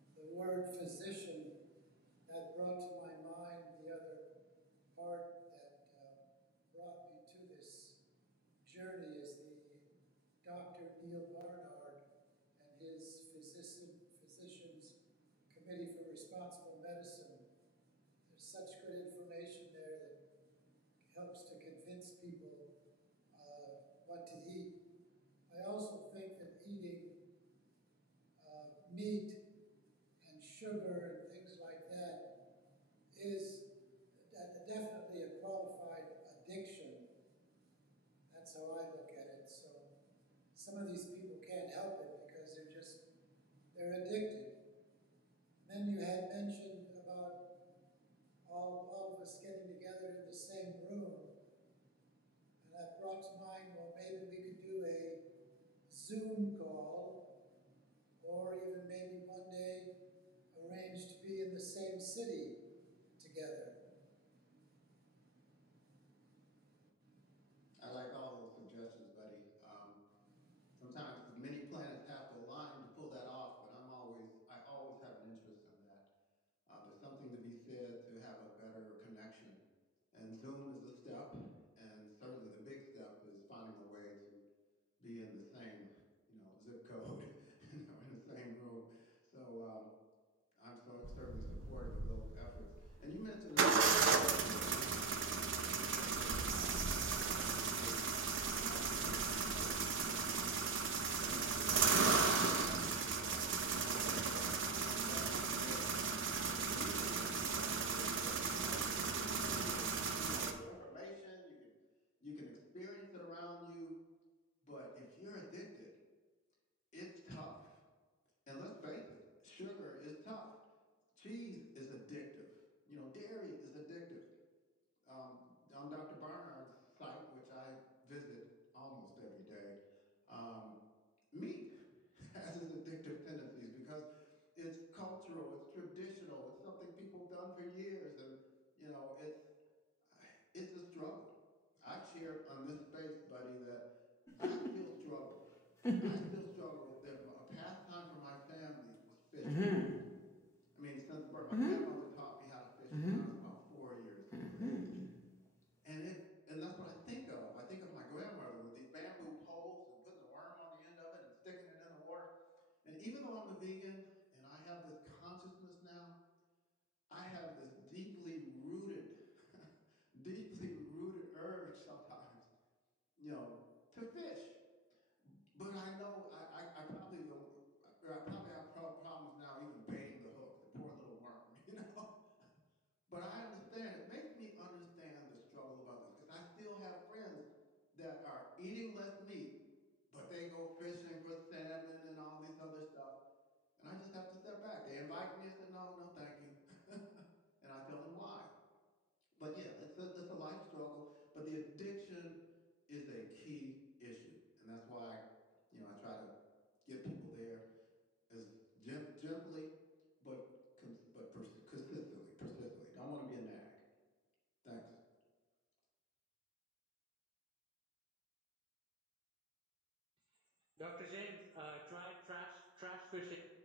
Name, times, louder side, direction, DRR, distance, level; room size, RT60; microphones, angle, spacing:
voice 1, 0.1-1.8 2.3-4.2 5.0-5.2 5.5-6.2 6.7-8.0 8.7-9.8 10.4-11.9 12.6-14.9 15.5-17.4 18.3-20.1 21.1-22.6 23.3-23.8 24.0-24.7 25.5-27.1 28.4-29.4 30.2-32.2 33.1-33.6 34.2-37.0 38.3-39.8 40.6-43.0 43.7-44.5 45.6-47.4 48.4-51.3 52.6-55.2 55.9-57.1 58.2-59.9 60.5-62.5 62.9-64.0 64.5-64.7 65.4-66.0 66.3-66.4 67.2-67.3 67.6-67.7 70.3-70.6, right 2 dB, 50° right, 0 dB, 1.2 m, -48 dB
voice 2, 67.8-70.0 70.8-76.0 76.7-79.6 80.1-84.4 85.0-86.0 86.3-89.9 90.6-95.1 95.4-98.0 98.5-100.9 101.2-103.9 104.9-106.0 106.7-111.7 112.2-114.0 114.6-115.9 116.9-117.8 118.5-120.6 121.2-124.2 125.0-128.4 128.7-129.7 130.3-130.8 131.3-131.8 132.1-138.3 138.8-139.4 140.1-141.3 141.8-143.9 144.4-145.4 146.0-149.6 150.7-154.9 155.8-156.2 156.5-162.3 162.8-166.1 167.1-172.4 173.2-173.5 173.9-174.6 175.2-177.5 177.8-182.1 182.4-182.5 183.1-187.4 187.9-189.5 190.1-193.1 193.8-197.1 197.6-198.5 199.4-202.4 202.9-203.7 204.0-205.2 205.7-206.3 206.9-207.7 208.3-209.7 210.2-210.5 210.8-213.7 214.6-215.0, equal, 35° left, -5 dB, 2.1 m, -52 dB
sound 1, 91.0-92.9 93.6-110.5, right 5 dB, 65° right, 0.7 m, -36 dB
sound 2, 144.3-144.7 145.3-145.4 145.8-146.4 147.1-147.2 149.4-150.0 151.3-151.8 152.9-153.3 154.3-155.1, left 1 dB, 15° left, 0.7 m, -38 dB
voice 3, 220.8-223.4, right 1 dB, 25° right, -1 dB, 0.5 m, -50 dB
7.2 x 3.8 x 5.4 m, 1.3 s
head